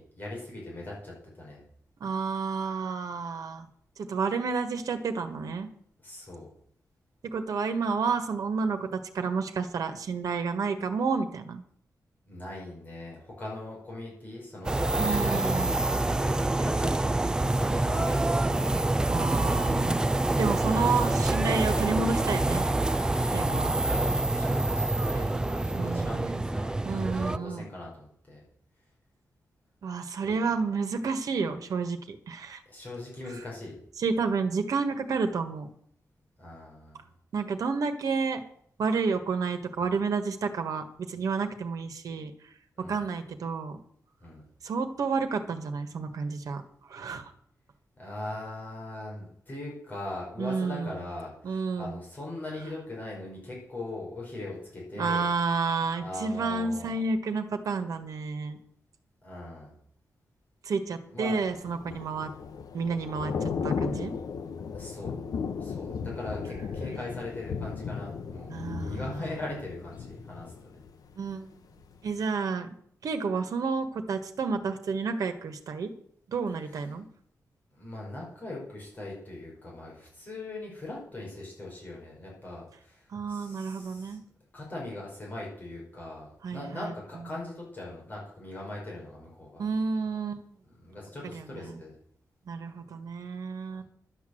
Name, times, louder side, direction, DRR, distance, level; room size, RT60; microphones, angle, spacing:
voice 1, 0.0-1.6 6.0-6.5 12.2-18.6 20.6-21.1 23.2-28.4 30.2-30.5 32.6-33.8 36.4-37.0 42.8-43.0 44.2-44.4 48.0-55.2 56.0-57.0 59.2-59.7 61.1-61.4 64.7-65.1 65.6-68.5 68.8-70.8 77.7-84.2 84.5-89.6 90.7-92.0, left 2 dB, 30° left, -4 dB, 5.1 m, -40 dB
voice 2, 2.0-3.7 4.0-5.7 7.2-11.6 14.9-15.7 19.1-19.9 20.4-22.7 23.3-23.8 25.7-26.4 26.8-27.7 29.8-32.6 34.0-35.7 37.3-38.4 38.8-42.5 42.9-43.8 44.6-46.6 46.9-47.3 50.4-51.0 51.4-52.0 55.0-58.6 60.6-62.3 62.7-64.1 68.5-69.0 71.2-71.5 72.0-72.7 73.0-75.9 76.3-77.1 83.1-84.2 86.4-86.9 89.6-90.4 91.3-91.8 92.5-93.8, right 4 dB, 75° right, 8 dB, 1.6 m, -30 dB
sound 1, 14.6-27.4, right 2 dB, 10° right, 0.4 m, -26 dB
Thunder / Rain, 61.4-71.4 71.7-72.0, left 6 dB, 85° left, 0.9 m, -36 dB
12.0 x 8.4 x 7.8 m, 0.64 s
wide cardioid pair, 180°, 6 cm